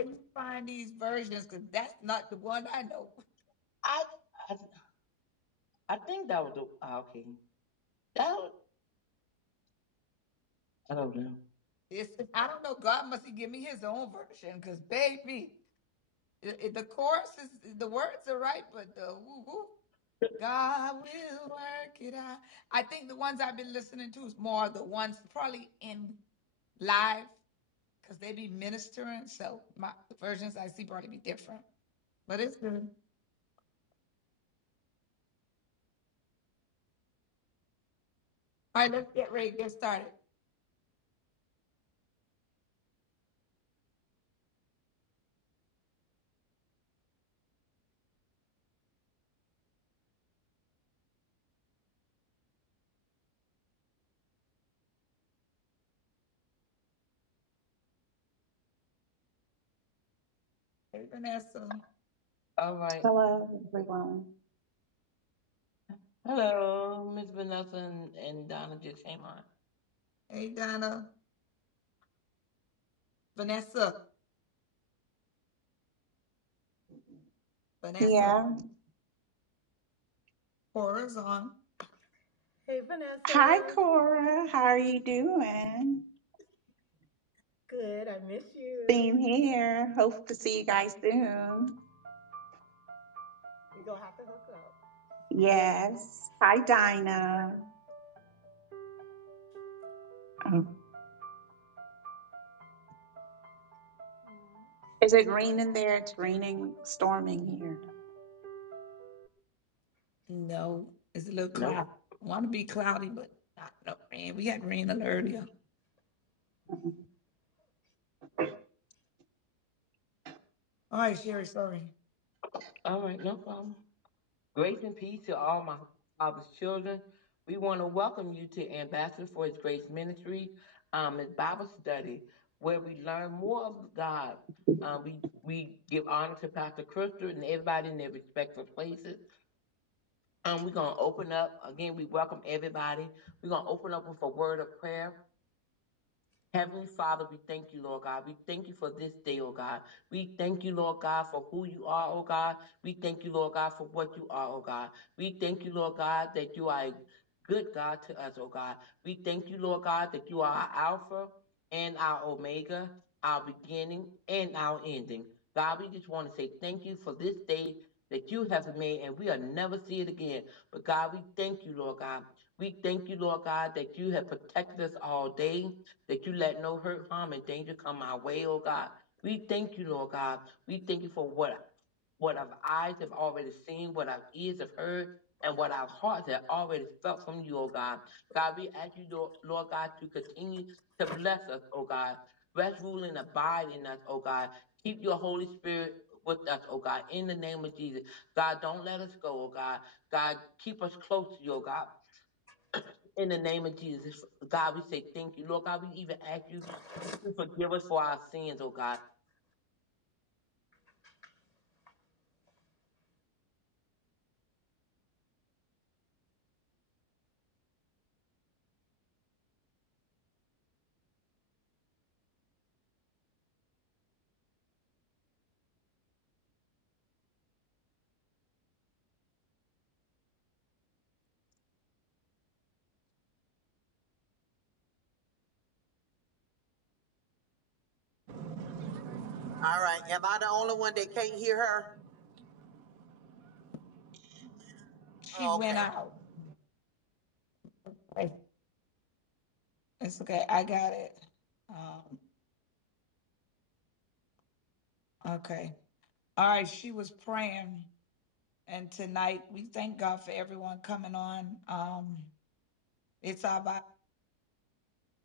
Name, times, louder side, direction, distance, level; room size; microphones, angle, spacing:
voice 1, 0.0-3.1 11.9-15.5 16.4-19.7 20.4-26.2 26.8-27.3 28.1-29.9 30.2-31.6 32.3-32.9 38.7-40.1 60.9-61.8 70.3-71.1 73.4-74.0 77.8-78.3 80.7-81.5 110.3-111.8 112.2-113.3 113.6-115.5 120.9-121.9 245.2-246.1 246.4-246.5 248.2-248.3 250.0-251.1 251.7-252.0 255.2-255.7 256.4-257.9 258.7-262.3 263.2-263.8, left 8 dB, 75° left, 1.4 m, -35 dB
voice 2, 5.9-7.4 8.2-8.5 10.9-11.4 20.2-20.3 62.6-63.0 66.2-69.4 93.8-93.9 111.5-111.7 122.8-123.8 124.6-125.8 126.2-127.0 127.5-132.2 132.6-134.4 134.8-135.2 135.4-139.2 140.4-145.1 146.5-157.0 157.5-161.3 161.7-162.9 163.2-165.3 165.6-167.7 168.1-172.2 172.6-175.7 176.1-178.9 179.2-181.6 182.2-185.1 185.4-190.6 191.0-192.2 192.6-195.9 196.3-201.9 202.7-206.6 207.2-209.0, left 5 dB, 90° left, 2.0 m, -35 dB
voice 3, 63.0-64.3 78.0-78.6 83.2-86.0 88.9-91.7 95.3-96.0 96.4-97.6 100.4-100.7 105.0-107.8 116.7-117.0 118.4-118.5 120.3-120.4 134.7-134.8, right 6 dB, 40° right, 1.0 m, -27 dB
voice 4, 82.7-83.8 87.7-89.1 93.7-94.7 104.2-104.7 188.3-188.4 191.0-191.2 202.5-202.6 206.6-207.2 208.9-209.0 211.0-211.3, left 3 dB, 35° left, 0.7 m, -40 dB
sound 1, 91.5-109.3, right 5 dB, 80° right, 2.5 m, -50 dB
voice 5, 238.3-242.1 242.4-242.8 243.3-243.8 244.3-245.8, right 8 dB, 60° right, 1.4 m, -34 dB
24.0 x 21.5 x 2.3 m
omnidirectional pair, 1.7 m